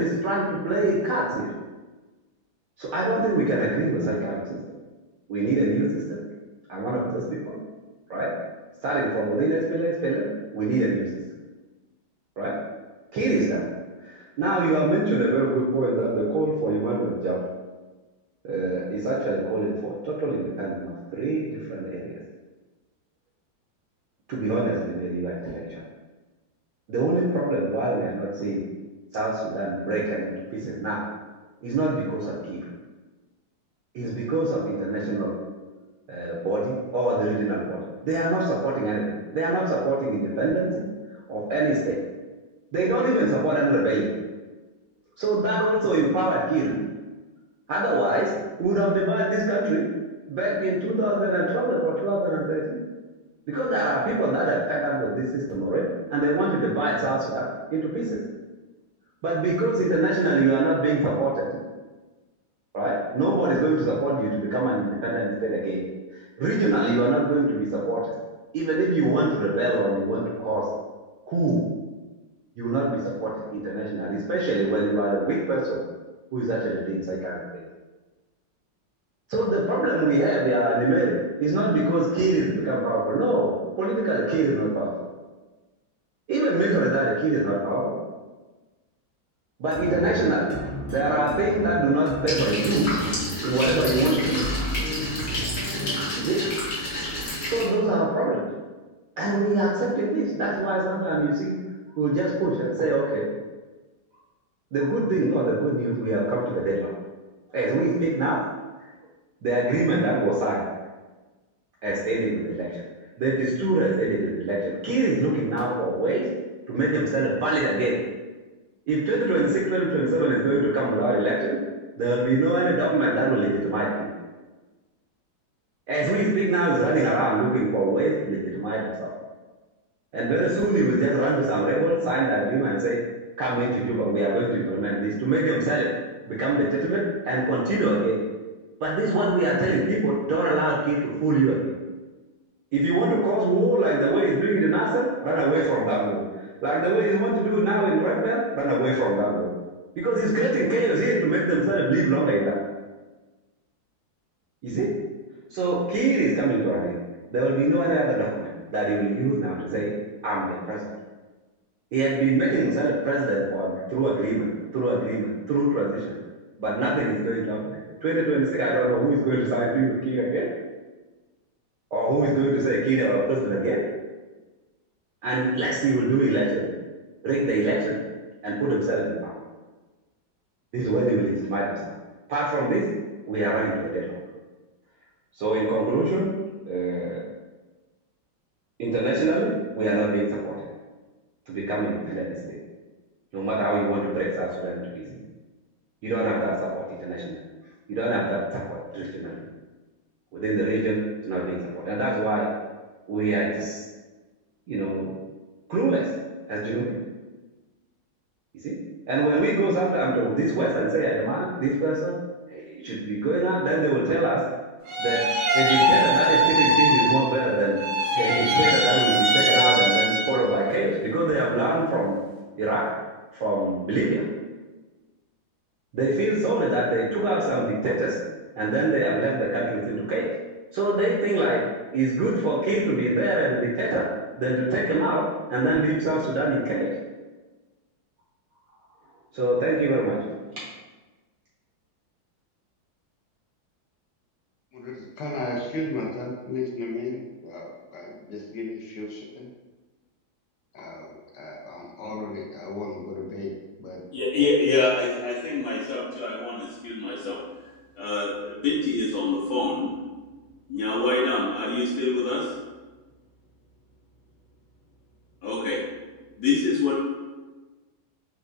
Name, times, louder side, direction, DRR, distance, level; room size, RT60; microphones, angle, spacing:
voice 1, 0.0-1.5 2.8-4.6 5.3-6.2 6.7-7.6 8.1-8.3 8.8-10.3 10.5-11.0 12.4-12.5 13.1-13.7 14.0-17.4 18.4-22.1 24.3-25.8 26.9-28.6 29.1-31.0 31.6-32.7 33.9-35.3 36.1-40.8 41.3-42.0 42.7-44.1 45.2-46.8 47.7-49.9 50.3-52.8 53.5-58.2 59.2-61.4 62.7-65.8 66.1-68.0 68.5-70.7 71.3-71.6 72.6-75.8 76.3-77.6 79.3-84.9 86.3-87.9 89.6-90.5 90.9-92.9 93.4-94.4 96.1-96.4 97.5-98.5 99.2-101.6 101.9-103.3 104.7-106.9 107.5-108.4 109.4-110.6 111.8-112.8 113.2-116.2 116.7-118.0 118.9-121.6 122.0-124.1 125.9-129.1 130.1-133.0 133.4-135.9 136.3-138.2 138.8-141.7 142.7-149.5 150.0-152.6 154.6-154.9 155.5-157.0 157.3-159.9 160.2-160.9 161.9-164.5 164.7-166.1 166.6-170.5 171.9-173.8 175.2-176.7 177.2-178.0 178.4-179.3 180.7-181.9 182.3-182.8 183.3-184.1 185.3-186.3 186.7-187.2 188.8-189.5 189.7-190.5 191.5-192.6 193.3-195.2 196.0-197.4 197.9-199.4 200.3-202.5 203.1-203.8 204.7-205.1 205.7-206.0 206.5-207.0 208.6-208.8 209.1-212.1 212.5-214.4 215.0-215.2 215.5-217.8 218.1-222.2 222.6-222.8 223.3-224.2 225.9-228.1 228.6-230.3 230.7-231.6 231.9-234.1 234.4-235.2 235.5-236.9 239.3-240.2, right 2 dB, 70° right, -5 dB, 1.1 m, -24 dB
Wicked Guitar, 89.7-96.2, equal, 15° left, 0.6 m, -33 dB
sound 1, 92.3-97.6, equal, 45° left, 0.9 m, -30 dB
sound 2, 214.9-217.5 217.8-220.5, right 1 dB, 85° right, 1.7 m, -21 dB
voice 2, 244.7-249.5 250.7-251.1 251.4-253.5 253.8-254.0, left 2 dB, 70° left, -1 dB, 1.1 m, -34 dB
voice 3, 254.1-257.4 258.0-260.0 260.7-262.5 265.4-265.8 266.4-267.0, left 3 dB, 90° left, -7 dB, 1.5 m, -25 dB
4.4 x 2.2 x 2.5 m, 1.2 s
omnidirectional pair, 2.2 m